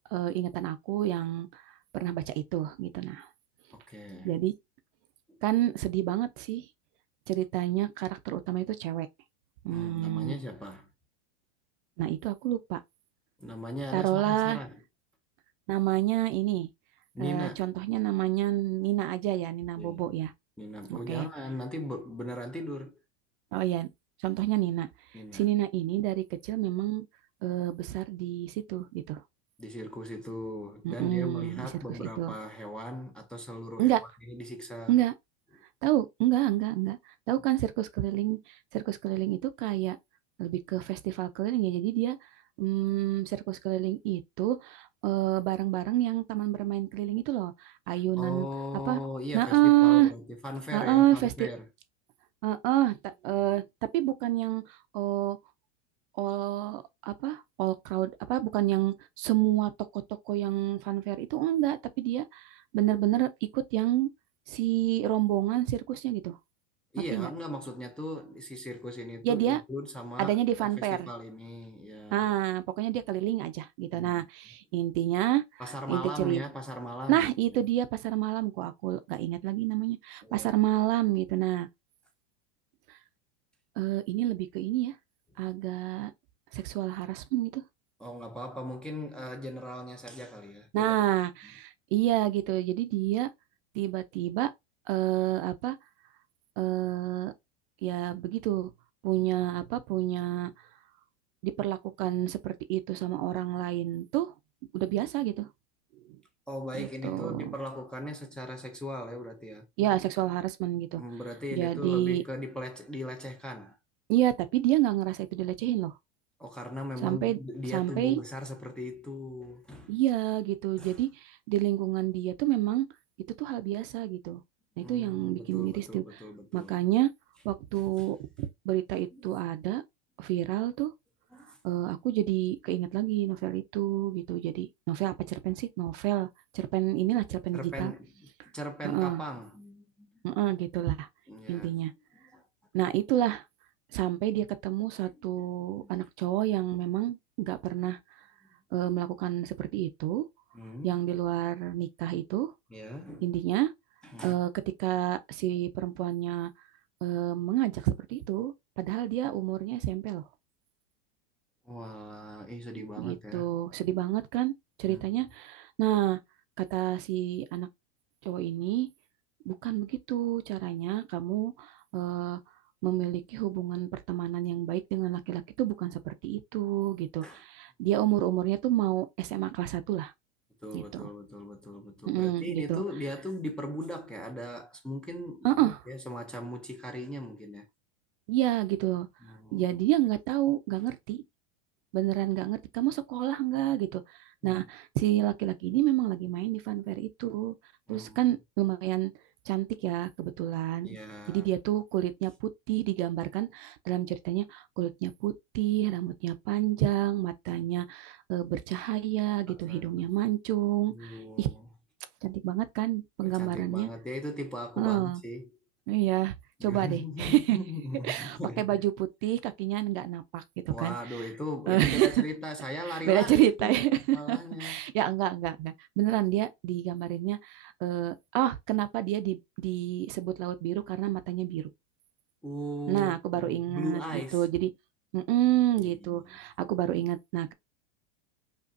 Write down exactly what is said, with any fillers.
uh, ingatan aku yang pernah baca itu gitu. Nah, oke. Jadi kan sedih banget sih ceritanya, karakter utama itu cewek. Hmm, hmm. Namanya siapa? Nah itu aku lupa. Namanya taruhlah namanya ini. Uh, contohnya namanya Nina aja ya, Nina Bobo ya. Nina, oh okay. Jangan nanti beneran tidur. Oh ya, contohnya Nina. Nina. Si Nina ini dari kecil memang uh, besar di situ gitu. Di sirkus itu, dan hmm, dia melihat beberapa itu. Hewan atau seluruh enggak. Hewan ini disiksa. Enggak, tahu? Enggak, enggak, enggak. Tahu kan sirkus keliling? Sirkus keliling itu kayak lebih ke festival keliling ya. Jadi dia hmm, sirkus keliling itu uh, bareng-bareng yang taman bermain keliling itu loh, ayunan oh, apa? Oh iya, nah, festival, uh, fun fair uh, ya, fun festi- fair. Uh, uh, ta- uh, tapi bukan yang uh, all apa all crowd apa bukan yang semua toko-toko yang fun fair itu enggak, tapi dia benar-benar ikut yang si rombongan sirkusnya gitu. Iya, enggak? Enggak maksudnya tuh si sirkus ini ya tuh dia sama adanya di fun fair ini ya. Ah, pokoknya dia keliling aja gitu. Nah, intinya pasar malam inti ya, pasar malam. Nah, itu dia pasar malam, kok aku enggak ingat lagi namanya. Pasar malam gitu. Nah, uh, ini lebih ke ini ya. Agak seksual harassment gitu. Oh nggak apa-apa, mungkin uh, generalnya saja kali ya. Nah, iya gitu. Jadi dia tiba-tiba uh, apa uh, ya begitu punya apa punya diperlakukan seperti itu sama orang lain tuh udah biasa gitu. Oh baik, gitu. Ini tuh diperlakukannya secara seksual ya berarti ya? Ya seksual harassment gitu. Hmm, berarti jadi, itu lebih ke dipelece- dilecehkan. Iya, tapi dia nggak ngerasa itu dilecehin loh. Oh, karena memang sampai, dia sampai, tumbuh besar seperti itu. Iya, gitu. Jadi di lingkungan dia tuh memang itu tuh hal biasa gitu. Nah, itu hmm, yang bikin betul, miris betul, tuh. Betul, betul. Makanya waktu berita itu ada viral tuh, uh, aku jadi keinget lagi novel itu gitu. Jadi novel apa cerpen sih? Novel cerpen inilah cerpen, cerpen digital. Cerpen uh, kapang. Uh, uh, gitulah ya. Intinya. Nah, itulah. Sampai dia ketemu satu anak cowok yang memang nggak pernah e, melakukan seperti itu, hmm. yang di luar nikah itu, yeah. Intinya hmm. e, ketika si perempuannya e, mengajak seperti itu, padahal dia umurnya S M P loh. Wah, ini sedih banget gitu. Ya. Sedih banget kan ceritanya. Hmm. Nah, kata si anak cowok ini, bukan begitu caranya kamu e, memiliki hubungan pertemanan yang baik dengan laki-laki itu bukan seperti itu gitu. Dia umur-umurnya tuh mau S M A kelas satu lah. Betul, gitu. betul, betul, betul, betul. Berarti mm, gitu. Itu dia tuh diperbudak ya, ada mungkin uh-uh. ya semacam mucikarinya mungkin ya. Iya gitu. Hmm. Jadi dia nggak tahu, nggak ngerti, beneran nggak ngerti. Kamu sekolah nggak gitu. Nah si laki-laki ini memang lagi main di fun fair itu. Terus hmm. kan lumayan cantik ya kebetulan. Yeah. Jadi dia tuh kulitnya putih, digambarkan dalam ceritanya kulitnya putih, rambutnya panjang, matanya e, bercahaya gitu, hidungnya mancung. Oh. Ih, cantik banget kan penggambarannya. Cantik banget ya, itu tipe aku oh. banget sih. Iya, coba deh. Pakai baju putih, kakinya nggak napak gitu kan. Waduh, itu beda cerita. Saya lari-lari. Beda cerita ya. Ya enggak, enggak, enggak. Beneran dia digambarinnya uh, oh, kenapa dia di, disebut laut biru karena matanya biru. Uh, nah, aku baru ingat gitu. Jadi, mm-mm, gitu. Aku baru ingat. Nah,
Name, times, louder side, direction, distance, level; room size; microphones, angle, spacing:
voice 1, 0.1-1.6 1.9-3.3 4.2-4.5 5.4-6.6 7.3-9.1 9.6-10.3 12.0-12.8 13.9-14.6 15.7-16.7 17.2-20.3 20.9-21.3 23.5-23.9 24.2-24.9 25.3-27.1 27.4-29.2 30.8-32.3 33.8-34.0 34.9-35.1 35.8-37.0 37.3-38.4 38.7-40.0 40.4-42.2 42.6-47.5 47.9-48.5 48.9-49.0 49.3-50.1 50.7-51.5 52.4-53.0 53.2-53.6 53.9-54.6 54.9-55.4 56.2-60.0 60.3-62.4 62.7-64.1 64.5-66.4 67.1-67.3 69.2-69.6 70.2-71.1 72.1-75.4 75.9-76.4 77.1-81.7 83.8-84.9 85.4-86.1 86.5-87.6 90.7-93.3 93.7-94.5 94.9-95.8 96.6-97.3 97.8-98.7 99.0-100.5 101.4-104.3 104.7-105.5 106.1-106.2 106.8-107.5 109.8-111.0 111.5-112.2 114.1-115.9 117.0-117.4 117.7-118.2 119.9-121.1 121.5-122.9 123.4-124.4 124.8-126.0 126.5-127.1 127.4-129.8 130.2-130.9 131.6-136.3 136.5-137.9 138.8-139.2 140.2-141.1 141.5-141.9 142.7-143.4 143.9-148.0 148.7-150.2 150.8-152.5 153.2-153.7 154.2-154.5 154.8-156.5 157.0-160.2 163.0-164.5 164.8-166.2 166.6-167.7 168.2-168.9 169.5-172.4 172.8-180.1 180.7-181.0 182.1-182.8 185.4-185.8 188.3-189.1 189.5-191.2 191.9-194.0 194.4-197.5 197.9-199.1 199.5-201.0 201.3-211.5 212.2-213.9 214.8-215.2 215.9-216.3 216.6-217.6 218.1-221.2 221.7-222.2 222.9-231.7 232.9-234.7 235.1-237.5, right 15 dB, 55° right, 0.6 m, -29 dB
voice 2, 3.7-4.3 5.3-5.4 9.7-10.9 13.4-14.8 17.1-17.7 19.8-20.0 20.6-23.0 25.1-25.5 29.6-35.0 47.9-51.7 66.9-72.2 73.9-74.2 75.6-77.6 80.2-80.5 88.0-90.9 106.5-109.7 111.0-113.8 116.4-120.0 120.8-121.0 124.8-126.8 128.0-128.1 129.1-129.2 131.3-131.6 137.3-138.1 138.5-140.1 141.3-141.8 142.3-142.5 142.8-142.9 145.0-145.1 145.4-145.5 145.8-145.9 150.5-151.0 152.7-153.2 154.0-154.4 161.7-163.5 164.8-165.2 177.2-177.4 180.6-187.7 189.2-189.8 194.4-194.6 197.9-198.2 200.8-201.5 207.5-207.7 209.5-210.0 210.9-211.7 213.2-215.5 216.6-218.8 220.7-223.8 224.1-224.8 232.4-234.5 235.7-236.4, equal, 5° left, 0.4 m, -39 dB
5.1 x 2.5 x 2.5 m
supercardioid pair, 150°, 32 cm